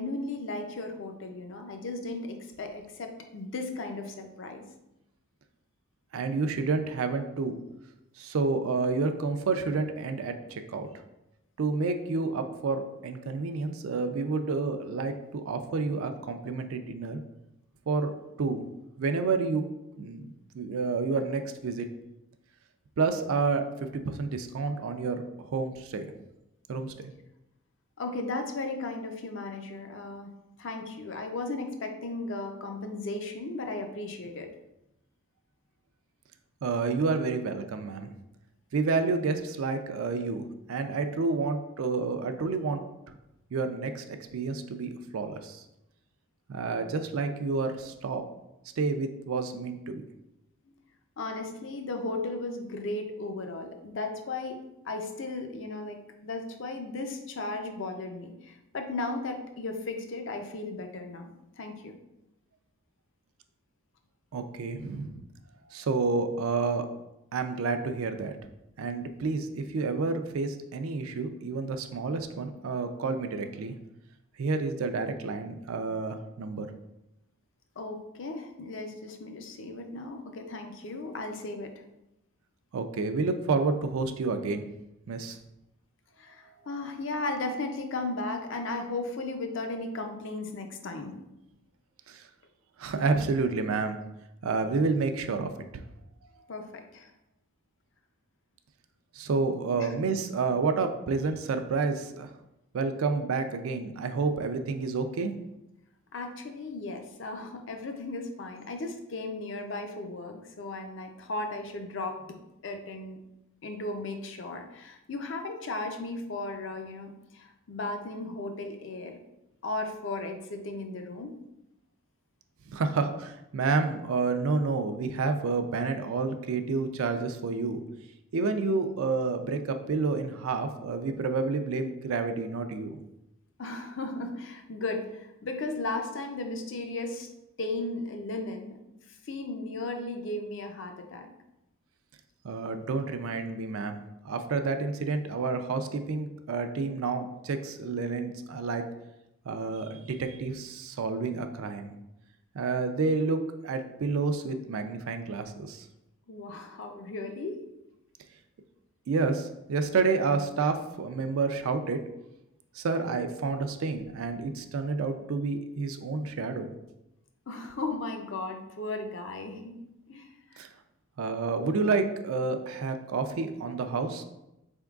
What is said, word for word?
Genuinely like your hotel, you know. I just didn't expect accept this kind of surprise. And you shouldn't haven't to. So uh, your comfort shouldn't end at checkout. To make you up for inconvenience, uh, we would uh, like to offer you a complimentary dinner for two whenever you mm, uh, your next visit, plus a fifty percent discount on your home stay room stay. Okay, that's very kind of you, manager. Uh, thank you. I wasn't expecting uh, compensation, but I appreciate it. Uh, you are very welcome, ma'am. We value guests like uh, you, and I true want uh, I truly want your next experience to be flawless, uh, just like your stop stay with was meant to be. Honestly, the hotel was great overall. That's why I still, you know, like, that's why this charge bothered me. But now that you fixed it, I feel better now. Thank you. Okay, so uh, I'm glad to hear that. And please, if you ever faced any issue, even the smallest one, uh, call me directly. Here is the direct line uh, number. Okay, let's just me just save it now. Okay, thank you. I'll save it. Okay, we look forward to host you again, Miss. Uh, yeah, I'll definitely come back and I hopefully without any complaints next time. Absolutely, ma'am. Uh, we will make sure of it. Perfect. So, uh, Miss, uh, what a pleasant surprise. Welcome back again. I hope everything is okay. Actually, yes, uh, everything is fine. I just came nearby for work, so and I thought I should drop it in into a make sure. You haven't charged me for uh, you know bathroom hotel air or for exiting in the room. Ma'am, uh, no, no, we have uh, banned all creative charges for you. Even you uh, break a pillow in half, uh, we probably blame gravity, not you. Good, because last time the mysterious stain linen fee nearly gave me a heart attack. Uh, don't remind me, ma'am. After that incident, our housekeeping uh, team now checks linens uh, like uh, detectives solving a crime. Uh, they look at pillows with magnifying glasses. Wow, really? Yes, yesterday a staff member shouted, "Sir, I found a stain," and it's turned out to be his own shadow. Oh my god, poor guy. Uh, would you like uh, have coffee on the house?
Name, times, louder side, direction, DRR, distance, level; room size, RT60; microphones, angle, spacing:
voice 1, 0.0-4.6 28.0-30.3 30.6-34.5 51.2-54.6 54.8-62.0 77.8-81.8 86.2-91.1 96.5-97.1 99.8-99.9 106.1-113.2 113.6-119.2 119.6-121.3 133.6-137.3 137.6-138.8 139.1-141.3 156.3-157.6 167.5-169.8 170.1-170.6, left 2 dB, 60° left, 5 dB, 0.5 m, -36 dB
voice 2, 6.1-7.6 8.2-10.9 11.6-17.2 17.9-18.1 18.4-18.6 19.0-19.6 20.0-21.9 23.0-26.1 26.7-26.9 36.6-38.1 38.7-42.8 43.5-44.0 44.3-45.6 46.5-48.2 48.8-50.0 64.3-65.1 65.7-66.9 67.3-68.4 68.8-73.8 74.4-76.7 82.7-84.6 85.1-85.4 92.1-92.2 92.8-94.0 94.4-95.8 99.1-102.3 102.7-105.3 122.7-127.8 128.3-133.0 142.4-148.8 149.5-151.9 152.5-155.9 159.1-162.0 162.7-166.7 170.6-170.7 171.2-174.2, right 4 dB, 75° right, 7 dB, 0.4 m, -29 dB
4.4 x 3.6 x 2.3 m, 0.89 s
head